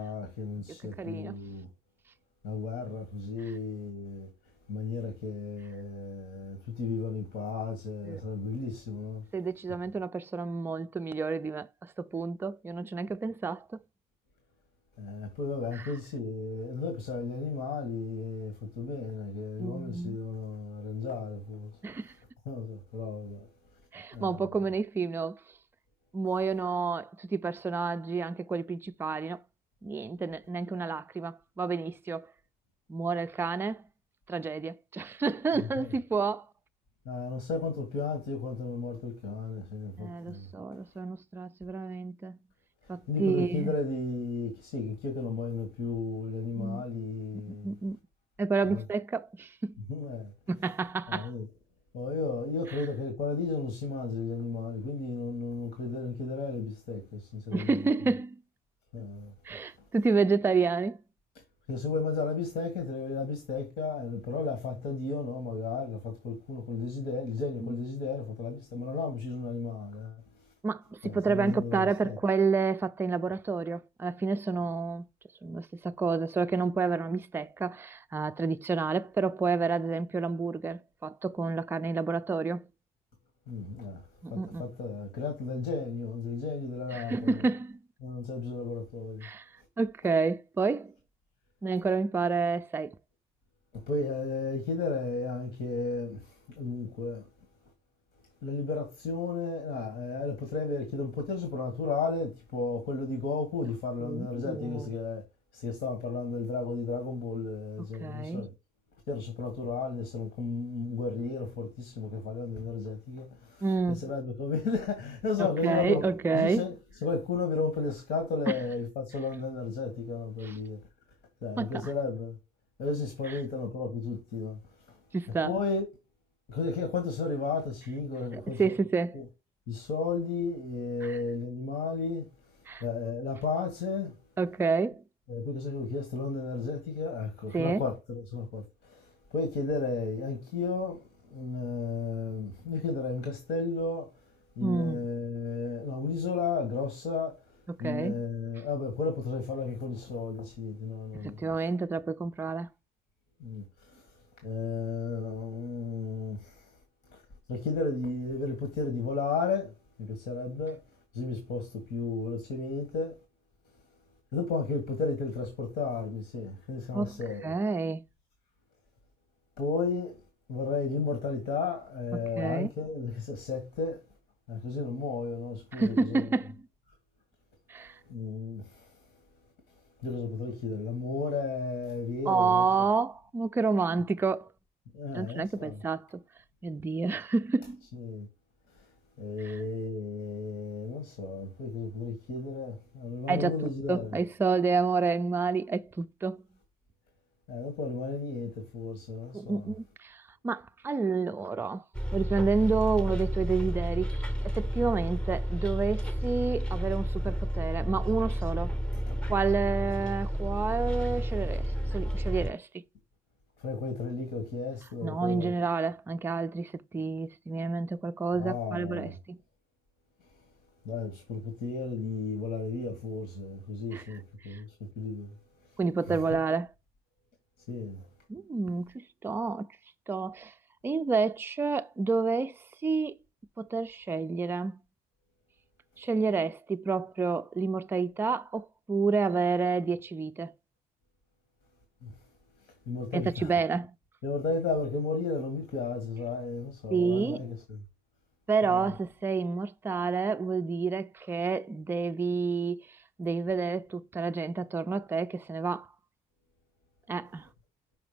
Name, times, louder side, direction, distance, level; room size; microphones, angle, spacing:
voice 1, 0.0-1.7 2.4-4.3 4.7-9.2 15.0-21.7 22.5-23.5 24.1-24.5 35.8-35.9 37.1-40.5 43.1-47.7 48.7-48.8 49.9-50.3 51.1-51.4 51.9-57.7 58.9-59.3 61.7-70.2 71.0-72.2 83.5-84.0 84.3-87.4 88.0-89.3 93.9-97.3 98.4-105.2 105.5-108.5 109.1-116.0 116.3-116.7 117.0-120.8 121.4-122.4 122.8-124.6 125.4-125.9 126.5-128.7 129.1-129.2 129.7-132.2 132.8-134.1 135.3-139.0 139.3-144.1 144.6-147.3 147.8-151.4 153.4-154.0 154.4-156.6 157.1-157.2 157.5-159.7 160.0-160.8 161.1-163.2 164.3-167.5 169.6-170.2 170.5-174.0 174.5-176.3 178.1-178.9 180.0-182.7 184.9-185.8 187.9-188.3 189.2-194.1 197.5-199.7 209.1-209.2 213.6-215.5 218.4-219.1 220.9-224.7 225.0-225.3 226.1-226.2 227.7-228.0 242.0-242.1 242.9-243.5 244.2-247.6 248.7-248.8, left 4 dB, 80° left, 1.9 m, -33 dB
voice 2, 0.7-1.4 3.4-3.5 8.0-8.2 9.3-13.8 15.7-15.9 19.6-20.2 21.8-22.1 23.9-25.4 26.1-29.4 29.8-32.3 32.9-33.8 34.3-36.5 40.0-42.4 42.9-43.7 46.6-46.8 47.5-48.0 48.4-49.7 50.5-51.3 52.7-52.9 57.5-58.4 59.4-61.0 67.6-67.7 70.6-75.1 75.4-82.7 84.2-84.7 86.9-87.8 89.2-89.5 89.8-90.9 91.6-93.0 104.0-104.9 107.8-108.5 113.6-114.0 115.4-116.7 118.5-118.6 120.4-120.6 121.6-121.9 123.3-123.4 125.1-125.5 128.3-129.2 131.0-131.2 132.7-132.8 134.4-135.0 137.5-137.8 144.6-145.0 147.7-148.2 151.1-152.7 166.9-168.0 172.1-172.7 175.7-176.7 177.7-178.0 182.3-184.5 185.1-186.2 186.6-187.8 189.4-189.6 193.3-196.4 199.3-201.8 202.1-208.7 209.3-212.8 215.0-219.4 223.9-224.2 224.4-224.6 225.8-226.7 228.3-229.7 230.1-230.5 230.8-233.2 233.6-234.8 236.0-240.5 243.1-243.9 246.9-247.5 248.5-255.9 257.1-257.5, right 4 dB, 15° right, 0.3 m, -30 dB
Bus, 201.9-212.5, equal, 5° left, 0.7 m, -31 dB
5.7 x 5.0 x 3.4 m
cardioid pair, 110°, 17 cm